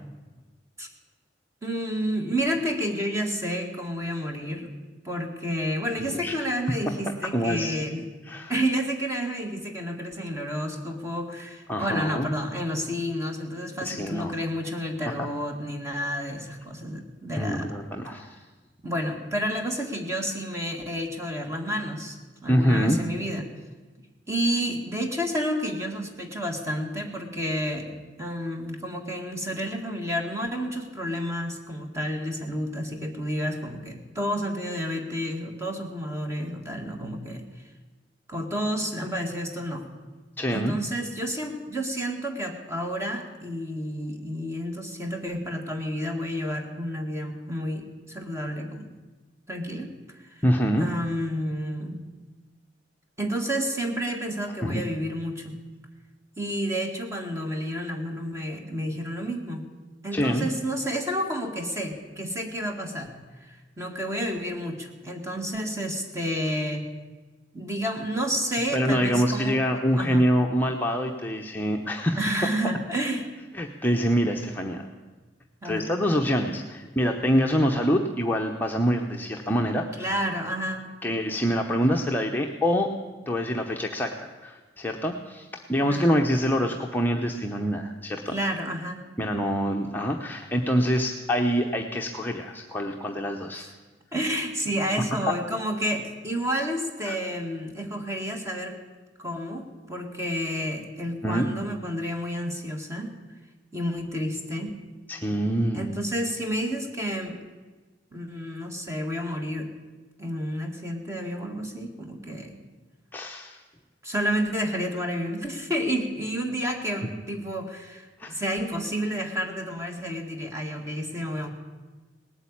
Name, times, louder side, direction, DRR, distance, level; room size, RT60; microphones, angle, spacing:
voice 1, 1.6-4.7 5.0-8.1 8.5-17.7 18.1-18.2 18.8-22.2 22.4-23.5 24.3-27.9 28.2-37.4 38.3-39.9 40.5-47.8 48.1-48.9 49.5-49.9 50.2-50.4 50.8-52.1 53.2-55.6 56.4-59.6 60.0-63.1 63.5-66.8 67.5-69.6 70.0-70.2 72.2-73.3 75.6-75.9 79.9-80.9 85.9-86.2 88.3-89.0 93.5-93.7 94.1-98.8 99.2-103.2 103.7-104.8 105.7-107.4 108.1-109.7 110.2-112.6 114.0-121.5, equal, 15° right, 3 dB, 1.9 m, -30 dB
voice 2, 7.3-7.7 8.3-8.5 11.7-12.3 13.8-14.3 15.1-15.2 17.4-18.4 22.5-23.0 40.4-40.7 50.4-50.9 54.6-54.8 60.1-60.5 68.7-72.2 73.5-74.9 75.6-80.1 81.0-82.9 83.3-88.4 89.2-93.7 95.2-95.3 97.1-97.2 101.2-101.5 105.1-105.9 113.1-113.6 118.2-118.4, equal, 10° left, 1 dB, 0.8 m, -25 dB
18.5 x 8.9 x 8.8 m, 1.3 s
head